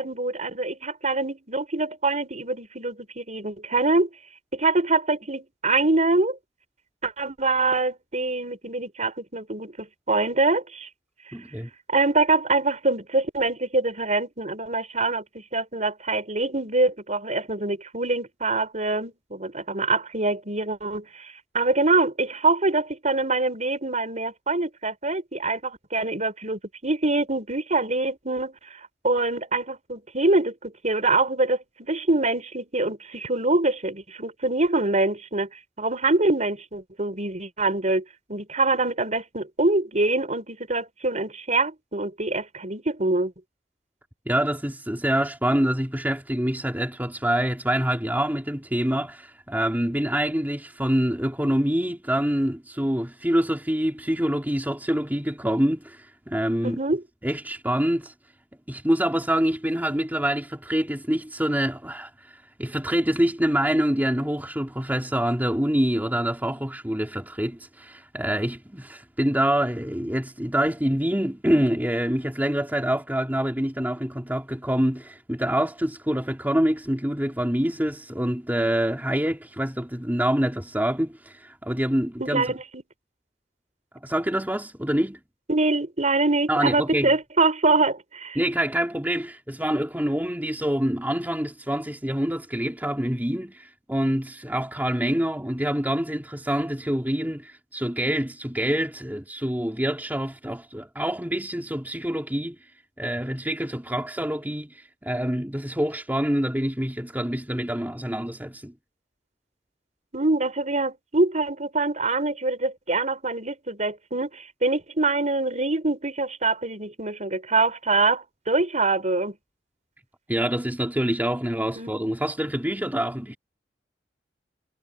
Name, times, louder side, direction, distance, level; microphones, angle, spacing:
voice 1, 0.0-4.1 4.5-6.4 7.0-10.9 11.9-35.5 35.8-43.3 56.6-57.0 82.2-82.6 85.5-88.4 110.1-119.4 121.8-122.1, right 3 dB, 40° right, 5.6 m, -24 dB
voice 2, 11.3-11.7 44.2-56.8 57.2-58.1 58.7-82.5 84.0-85.2 86.5-87.1 88.3-102.6 103.0-108.7 120.3-123.4, right 1 dB, 10° right, 3.2 m, -26 dB
head